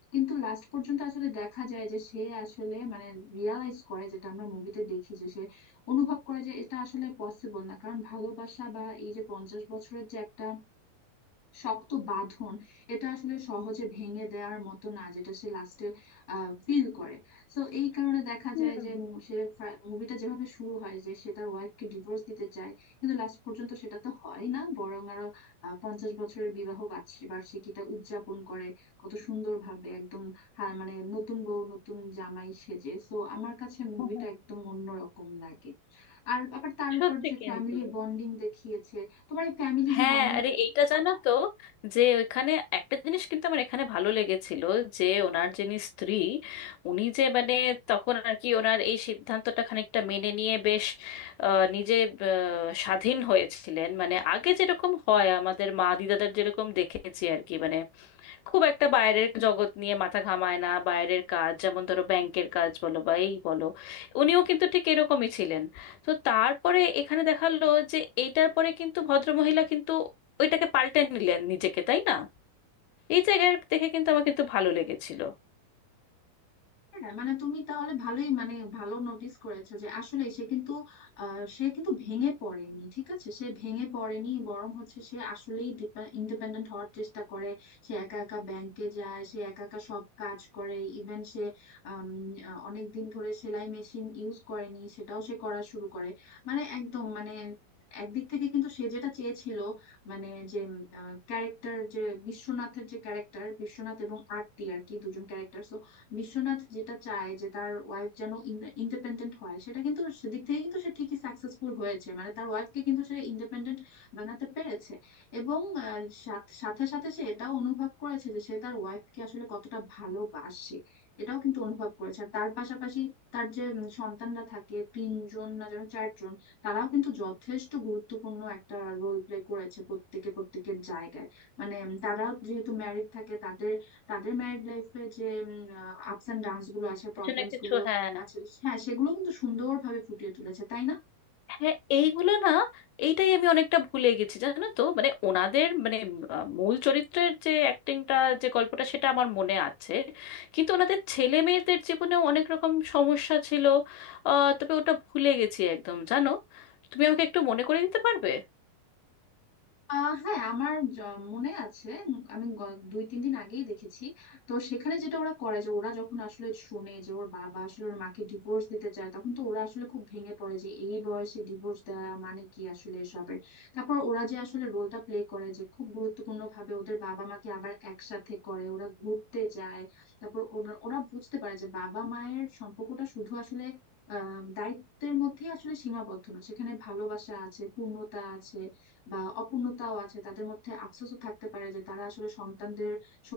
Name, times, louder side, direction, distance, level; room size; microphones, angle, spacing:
voice 1, 0.1-10.6 11.5-28.7 29.0-40.5 76.9-97.6 97.9-120.8 121.2-137.9 138.1-141.0 159.9-179.9 180.2-183.8 184.1-188.7 189.1-193.3, left 4 dB, 55° left, 2.3 m, -36 dB
voice 2, 18.6-18.9 34.0-34.3 37.0-37.1 37.4-37.6 39.9-41.5 41.8-57.9 58.2-70.1 70.4-72.3 73.1-75.3 137.2-137.4 137.7-138.2 141.5-156.7 156.9-158.4, left 11 dB, 85° left, 2.4 m, -27 dB
5.7 x 2.5 x 2.2 m
omnidirectional pair, 4.2 m